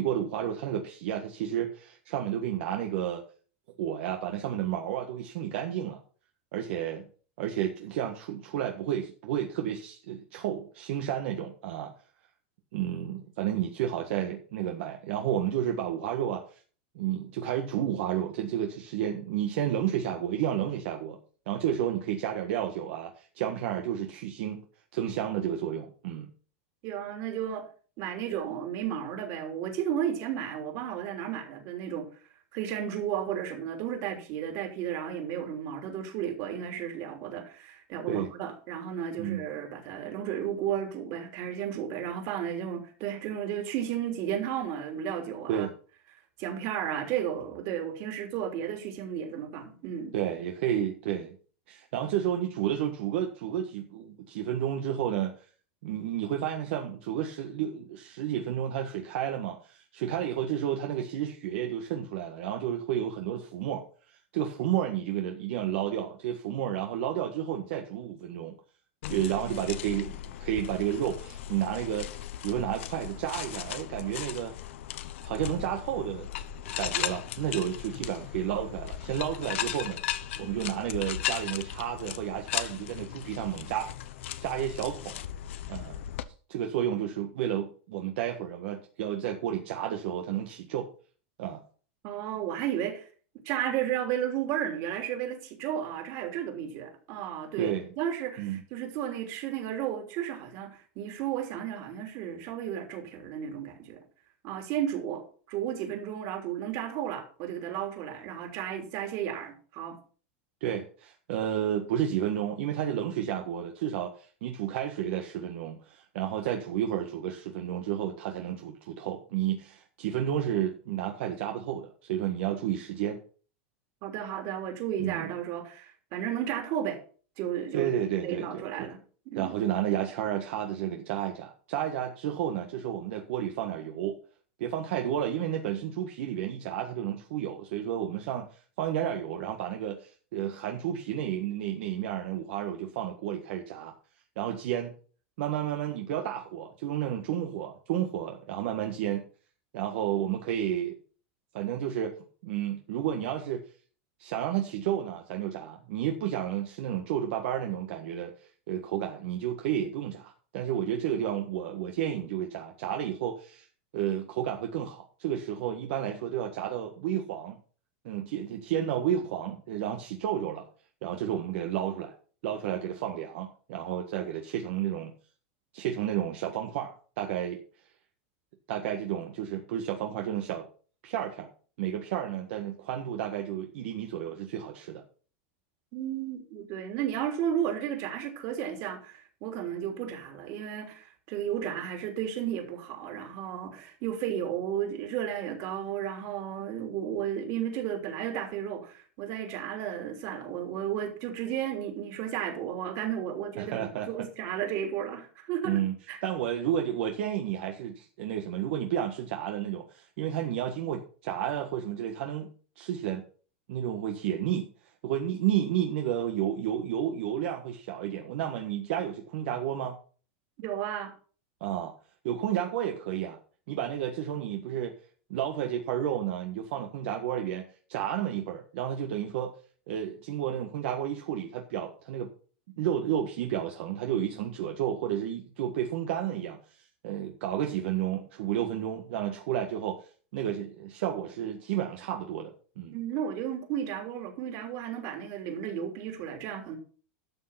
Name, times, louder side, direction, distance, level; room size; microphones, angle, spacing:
voice 1, 0.0-3.2 3.8-6.0 6.5-7.1 7.4-11.9 12.7-16.6 17.0-21.2 21.5-24.6 24.9-26.3 38.1-38.3 39.2-39.4 45.5-45.7 50.1-51.4 51.7-55.3 55.8-68.5 69.1-74.5 75.2-76.3 76.8-80.0 80.4-83.9 84.4-85.2 85.7-85.9 86.5-90.9 91.4-91.6 97.6-97.9 98.4-98.6 110.6-123.2 125.0-125.3 127.7-128.9 129.4-134.2 134.6-143.9 144.4-144.9 145.4-149.2 149.7-150.9 151.5-152.2 152.4-153.6 154.2-158.3 158.7-163.7 163.9-167.6 168.0-170.7 171.0-172.1 172.4-175.1 175.7-177.6 178.7-180.7 181.0-181.5 181.8-185.0 203.6-204.1 205.6-205.9 206.2-212.5 212.8-213.3 213.7-214.7 215.0-220.0 221.6-221.9 222.2-223.4 223.7-224.9 225.3-229.5 229.9-232.3 232.8-236.6 237.0-243.0, right 10 dB, 65° right, 1.6 m, -31 dB
voice 2, 26.8-27.7 28.0-32.1 32.5-45.7 46.4-50.1 92.0-93.1 93.5-104.0 104.4-105.2 105.5-110.0 124.0-127.0 127.4-127.9 128.2-129.0 129.3-129.5 185.9-205.8 206.1-206.2 220.6-221.1 242.9-246.8, right 10 dB, 45° right, 3.3 m, -33 dB
sound 1, 69.0-86.3, left 11 dB, 75° left, 1.0 m, -37 dB
12.5 x 6.6 x 5.9 m
supercardioid pair, 150°, 7 cm